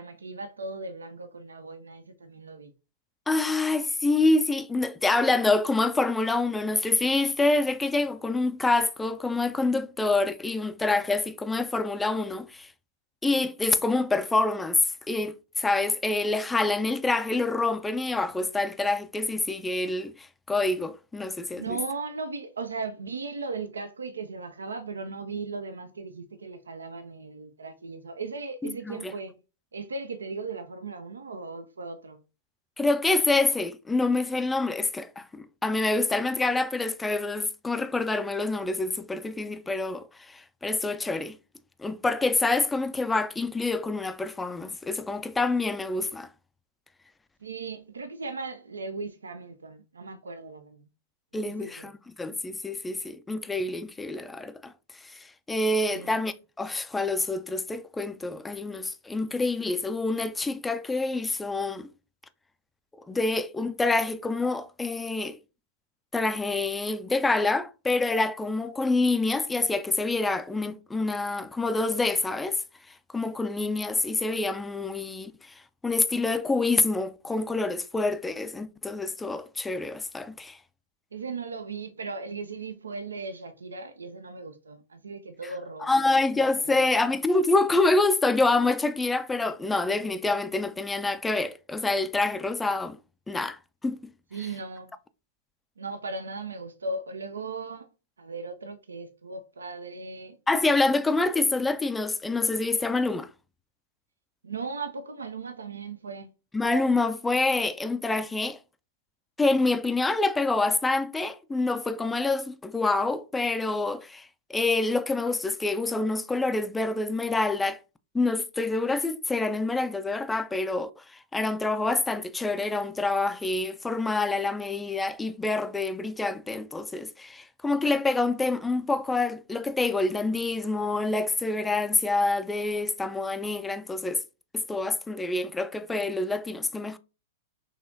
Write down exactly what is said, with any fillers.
la que iba todo de blanco con la boina, ese también lo vi. Ay, sí, sí. No, ya hablando como de Fórmula Uno, no sé si viste desde que llegó con un casco como de conductor y un traje así como de Fórmula Uno. Y es como un performance. Y, ¿sabes? Eh, le jalan el traje, lo rompen y debajo está el traje que sí sigue el código. No sé si has visto. No, no vi, o sea, vi lo del casco y que se bajaba, pero no vi lo demás que dijiste que le jalaban el traje y eso. ¿Ese, ese quién Ok. fue? ¿Este el que te digo de la Fórmula Uno o fue otro? Creo que es ese, no me sé el nombre, es que a mí me gusta el Met Gala, pero es que a veces como recordarme los nombres es súper difícil, pero, pero estuvo chévere. Porque, ¿sabes? Como que va incluido con una performance, eso como que también me gusta. Sí, creo que se llama Lewis Hamilton, no me acuerdo la verdad. Lewis Hamilton, sí, sí, sí, sí, increíble, increíble, la verdad. Eh, también, uf, a los otros te cuento, hay unos increíbles, hubo una chica que hizo de un traje como... eh, traje de gala, pero era como con líneas y hacía que se viera una, una- como dos D, ¿sabes? Como con líneas y se veía muy un estilo de cubismo con colores fuertes, entonces estuvo chévere bastante. Ese no lo vi, pero el que sí vi fue el de Shakira y ese no me gustó. Así de que todo rosa Ay, y yo así. sé, a mí tampoco me gustó, yo amo a Shakira, pero no, definitivamente no tenía nada que ver, o sea, el traje rosado, nada. Sí, no, no, para nada me gustó. O luego, a ver, otro que estuvo padre. Así hablando como artistas latinos, eh, no sé si viste a Maluma. No, ¿a poco Maluma también fue? Maluma fue un traje que en mi opinión le pegó bastante, no fue como de los wow, pero eh, lo que me gustó es que usa unos colores verde esmeralda, no estoy segura si serán esmeraldas de verdad, pero era un trabajo bastante chévere, era un trabajo formal a la medida y verde brillante, entonces como que le pega un, tem- un poco a lo que te digo, el dandismo, la extravagancia de esta moda negra, entonces estuvo bastante bien, creo que fue de los latinos que mejor.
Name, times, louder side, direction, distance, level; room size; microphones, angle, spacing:
voice 1, 0.0-2.7 21.5-29.3 29.7-32.2 47.4-50.9 51.3-51.9 55.9-56.2 81.1-86.2 86.6-87.0 94.3-94.9 95.8-97.9 98.2-100.4 104.4-106.3, right 4 dB, 85° right, 0.4 m, -37 dB
voice 2, 3.3-12.7 13.2-14.8 15.1-21.8 28.9-29.1 32.8-41.4 41.8-46.3 51.3-51.9 52.2-54.7 55.0-61.9 63.1-65.4 66.1-72.6 73.1-75.5 75.8-80.6 85.8-93.0 93.3-93.6 93.8-94.1 100.5-103.3 106.5-108.6 109.4-117.8 118.1-134.2 134.5-137.0, left 3 dB, 10° left, 0.3 m, -27 dB
3.9 x 2.9 x 2.6 m
hypercardioid pair, 110°, 0 cm